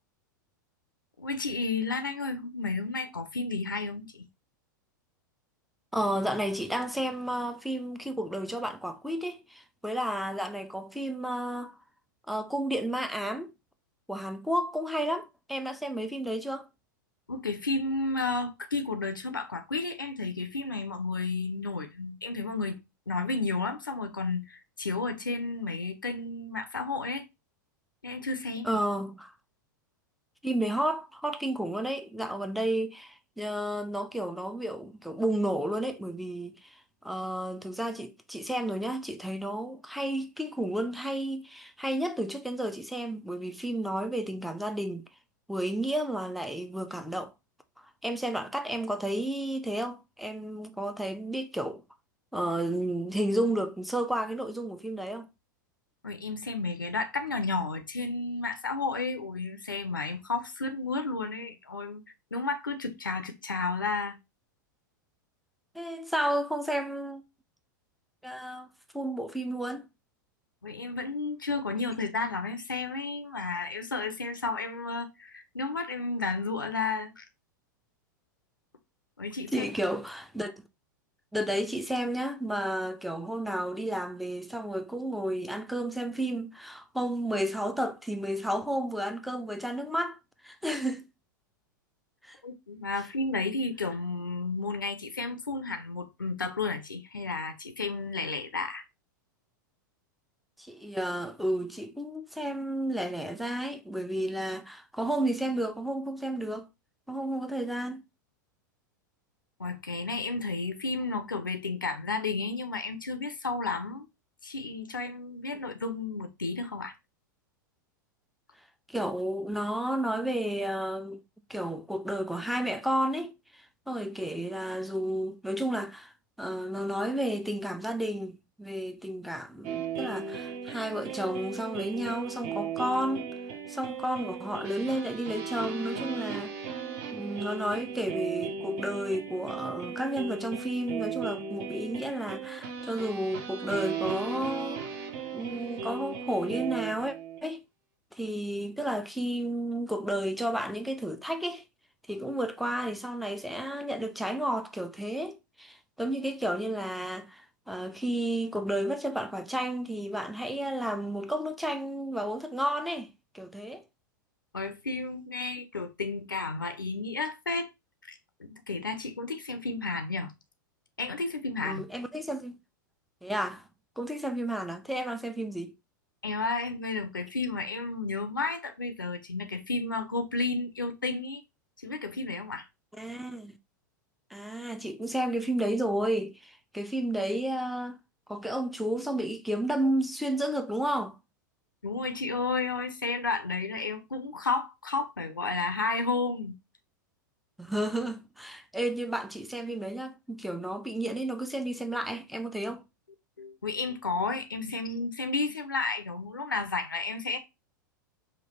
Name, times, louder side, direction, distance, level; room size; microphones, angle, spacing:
voice 1, 1.2-4.3 17.3-27.2 28.0-28.8 56.0-62.0 62.3-64.2 70.6-77.2 79.2-79.7 92.4-98.8 109.6-114.1 114.4-117.0 164.5-167.7 168.0-170.3 171.0-171.8 176.2-181.4 181.8-182.7 191.8-196.6 203.4-207.4, left 3 dB, 80° left, 0.5 m, -32 dB
voice 2, 5.9-11.8 12.3-13.5 14.1-16.7 28.6-29.3 30.4-45.0 45.5-47.3 48.0-51.8 52.3-55.3 65.7-67.2 68.2-68.7 68.9-69.8 79.5-80.5 81.3-90.2 90.4-91.0 92.2-92.4 100.7-106.7 107.1-108.0 118.9-121.2 121.5-126.1 126.4-133.3 133.7-136.5 137.1-144.8 145.3-147.1 147.4-147.6 148.1-151.6 152.1-163.1 163.3-163.8 171.6-172.6 173.2-173.7 174.0-175.7 183.0-183.6 184.3-188.0 188.3-191.2 197.6-202.8, right 1 dB, ahead, 0.4 m, -32 dB
sound 1, 129.6-147.4, right 5 dB, 40° right, 0.7 m, -36 dB
5.1 x 2.3 x 2.9 m
figure-of-eight pair, 90°, 11 cm